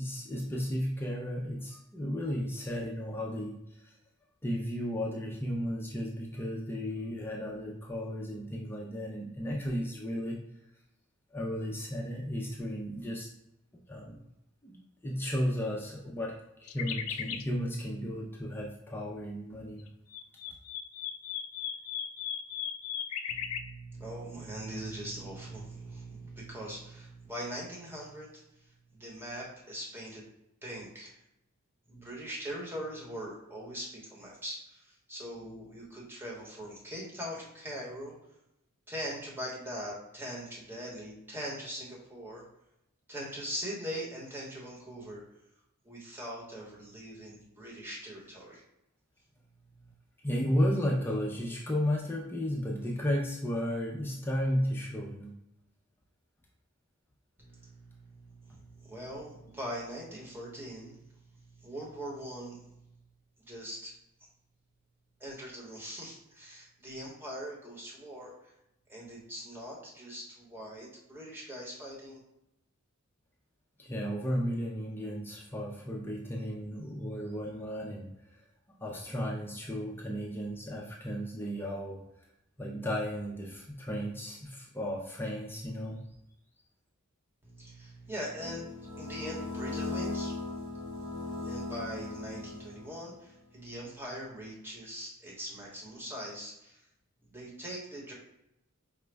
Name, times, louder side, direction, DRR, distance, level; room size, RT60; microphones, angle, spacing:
voice 1, 0.0-3.9 4.4-10.4 11.3-13.3 13.9-14.3 14.6-14.8 15.0-16.3 16.6-19.9 50.2-55.4 73.8-78.4 78.8-82.0 82.6-86.0, equal, 10° left, -3 dB, 0.4 m, -34 dB
sound 1, 16.7-17.5 19.9-23.6, left 8 dB, 85° left, 0.4 m, -37 dB
voice 2, 23.3-28.4 28.9-30.2 30.6-31.1 31.9-38.1 38.9-42.4 43.1-45.2 45.8-48.6 49.7-49.9 57.4-61.1 61.3-62.8 63.5-63.9 65.2-68.5 68.9-72.2 87.4-96.8 97.3-98.1, equal, 10° right, -4 dB, 1.0 m, -42 dB
sound 2, 88.4-93.0, left 3 dB, 60° right, 1.2 m, -38 dB
5.0 x 2.2 x 3.3 m, 0.86 s
head